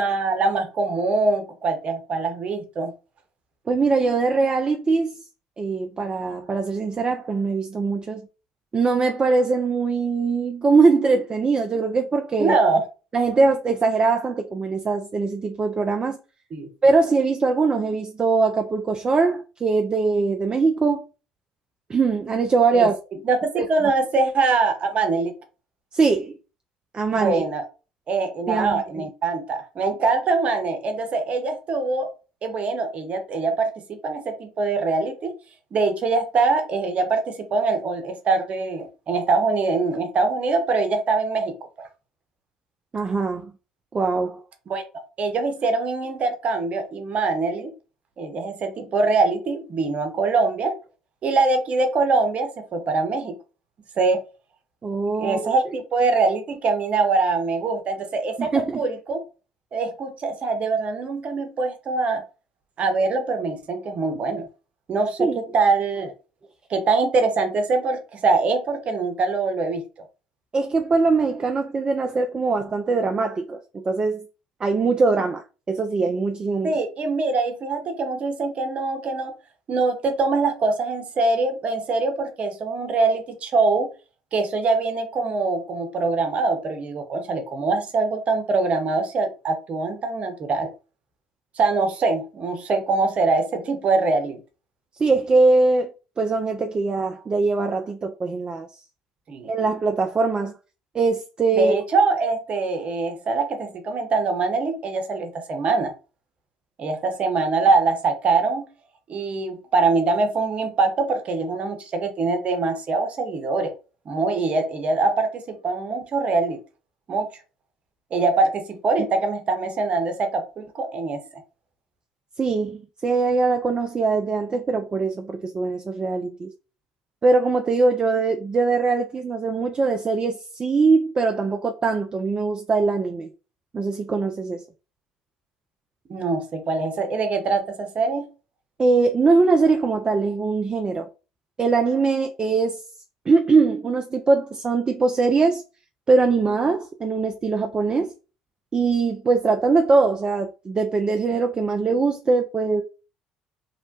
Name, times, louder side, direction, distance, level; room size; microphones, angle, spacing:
voice 1, 0.0-2.9 12.4-12.8 16.5-16.7 22.7-22.9 23.2-25.3 27.1-27.6 28.1-32.1 32.4-35.3 35.7-41.9 44.7-44.8 45.2-47.7 48.2-50.7 51.2-53.4 54.0-54.2 55.2-59.2 59.7-62.2 62.8-64.5 64.9-66.1 66.7-69.8 76.6-79.3 79.7-83.9 84.3-90.7 91.6-94.4 99.3-99.5 101.5-105.9 106.8-108.7 109.1-113.7 114.1-116.6 117.1-117.3 118.1-121.2 136.1-138.3, right 3 dB, 45° right, 0.8 m, -23 dB
voice 2, 3.7-5.2 5.6-8.2 8.7-12.6 13.1-16.2 16.8-21.0 21.9-22.9 23.6-23.7 25.9-26.4 26.9-27.4 28.5-29.0 42.9-43.5 43.9-44.4 54.8-55.5 58.4-58.8 65.2-65.4 70.5-74.2 74.6-76.7 95.0-98.7 99.5-100.5 100.9-101.8 122.4-126.5 127.2-133.3 133.7-134.6 138.8-141.1 141.6-142.8 143.3-145.6 146.1-148.1 148.7-152.8, right 4 dB, 30° right, 0.4 m, -21 dB
2.8 x 2.1 x 2.7 m
hypercardioid pair, 55°, 3 cm